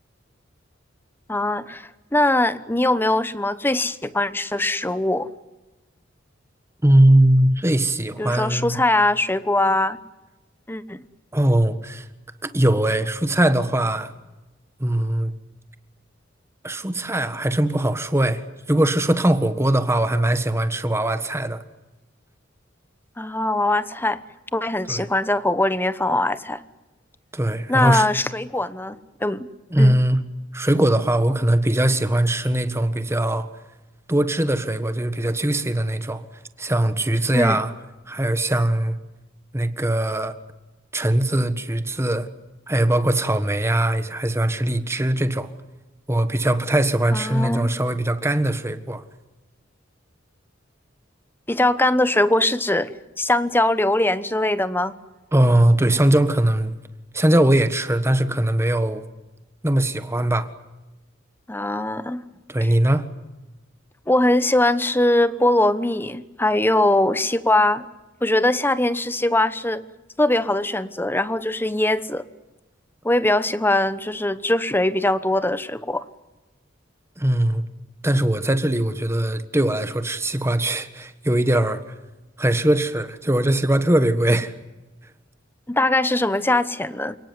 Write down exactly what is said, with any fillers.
啊，那你有没有什么最喜欢吃的食物？嗯，最喜比如说蔬欢菜啊、水果啊？嗯，哦，有诶，蔬菜的话，嗯，蔬菜啊，还真不好说诶。如果是说烫火锅的话，我还蛮喜欢吃娃娃菜的。啊，娃娃菜，我也很喜对欢在火锅里面放娃娃菜。对，然后是那水果呢？嗯嗯，嗯，水果的话，我可能比较喜欢吃那种比较多汁的水果，就是比较 juicy 的那种，像橘子呀，嗯，还有像那个橙子、橘子，还有包括草莓呀，还喜欢吃荔枝这种。我比较不太喜欢吃那种啊，稍微比较干的水果。比较干的水果是指香蕉、榴莲之类的吗？嗯，对，香蕉可能香蕉我也吃，但是可能没有那么喜欢吧。啊，对，你呢？我很喜欢吃菠萝蜜，还有西瓜。我觉得夏天吃西瓜是特别好的选择。然后就是椰子，我也比较喜欢，就是汁水比较多的水果。嗯，但是我在这里，我觉得对我来说吃西瓜去有一点儿很奢侈，就我这西瓜特别贵。大概是什么价钱呢？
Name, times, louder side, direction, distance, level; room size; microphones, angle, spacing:
voice 1, 1.3-5.3 8.2-10.0 10.7-11.0 23.2-24.2 24.5-26.6 27.7-29.5 29.8-29.9 37.3-37.6 47.1-47.7 51.5-52.9 53.2-55.0 61.5-62.2 62.6-62.7 64.1-67.8 68.2-69.8 70.2-72.2 73.0-76.0 85.7-87.2, left 1 dB, 10° left, 1.0 m, -21 dB
voice 2, 6.8-8.8 11.3-12.1 12.4-14.1 14.8-15.3 16.6-21.6 24.9-25.1 27.3-28.1 29.7-30.3 30.5-33.5 34.1-36.2 36.6-37.7 38.1-39.0 39.5-40.4 40.9-42.3 42.7-45.5 46.1-49.0 55.3-56.7 57.1-59.0 59.6-60.5 62.5-63.1 77.2-77.6 78.0-81.8 82.4-84.5, right 1 dB, 15° right, 1.5 m, -20 dB
29.0 x 18.5 x 9.5 m
head